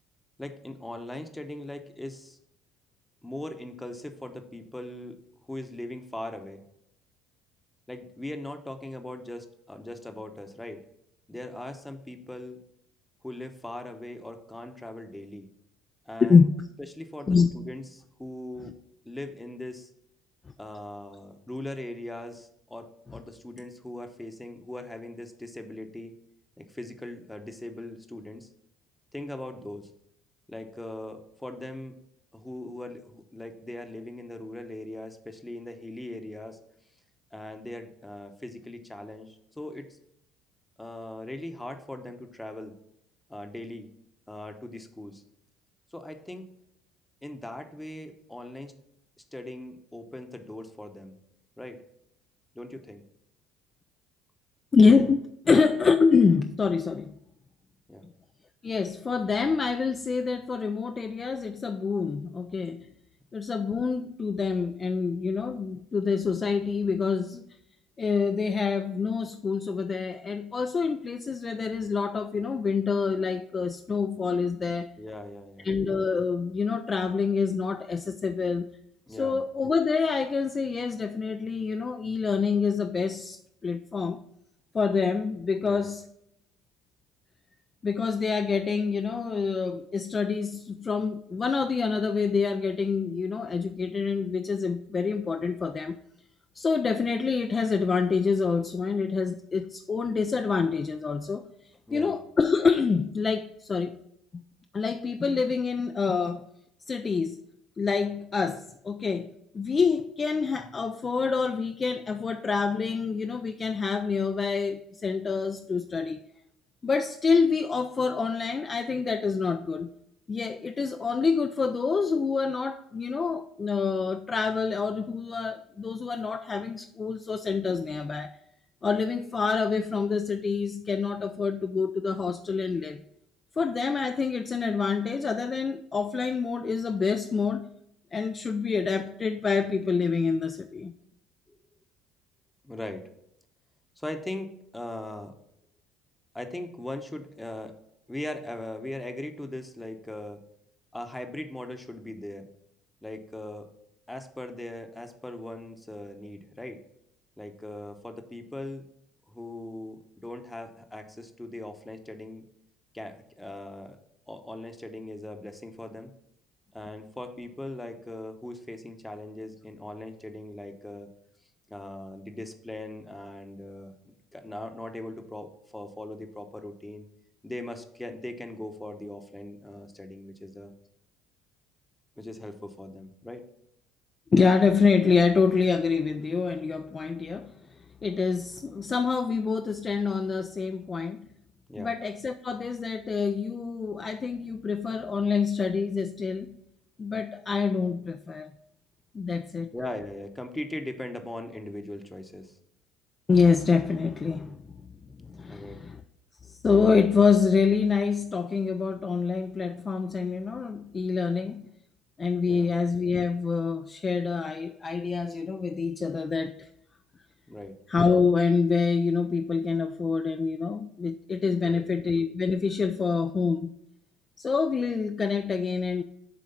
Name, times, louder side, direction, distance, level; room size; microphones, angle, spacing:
voice 1, 0.4-2.4 3.2-5.2 5.5-6.6 7.9-10.8 11.3-12.6 13.2-15.5 16.1-16.5 16.9-18.8 19.0-19.9 20.6-26.1 26.6-28.5 29.1-29.9 30.5-32.0 32.3-36.6 37.3-40.0 40.8-42.7 43.3-43.9 44.3-45.2 45.9-46.5 47.2-48.7 49.3-51.2 51.6-51.8 52.5-53.0 57.9-58.0 75.0-75.7 79.1-79.4 85.6-85.9 101.9-102.1 141.5-141.6 142.6-143.0 144.0-145.4 146.3-147.7 148.1-150.4 150.9-152.5 153.0-153.7 154.1-156.8 157.4-158.9 159.3-162.4 162.9-164.0 164.3-166.1 166.7-171.1 171.7-175.5 175.7-177.1 177.4-180.7 182.2-183.4 191.7-191.9 199.7-202.6 205.4-205.8 212.5-212.7 217.5-217.8 221.5-222.1, left 1 dB, 10° left, 0.9 m, -40 dB
voice 2, 54.7-57.1 58.6-62.9 63.3-67.4 68.0-74.9 75.6-78.7 79.2-83.4 83.6-84.2 84.7-86.0 87.8-96.0 96.6-101.5 101.9-104.0 104.3-104.4 104.7-106.5 106.9-107.4 107.8-116.2 116.8-119.9 120.3-128.4 128.8-133.0 133.6-137.7 138.1-140.9 184.3-187.5 188.0-191.3 191.8-196.6 197.0-198.5 199.1-199.7 203.3-204.6 205.3-206.0 206.5-211.6 212.2-216.7 217.9-223.7 224.4-226.0, left 5 dB, 30° left, 0.4 m, -26 dB
7.6 x 3.1 x 5.6 m
supercardioid pair, 105°, 0 cm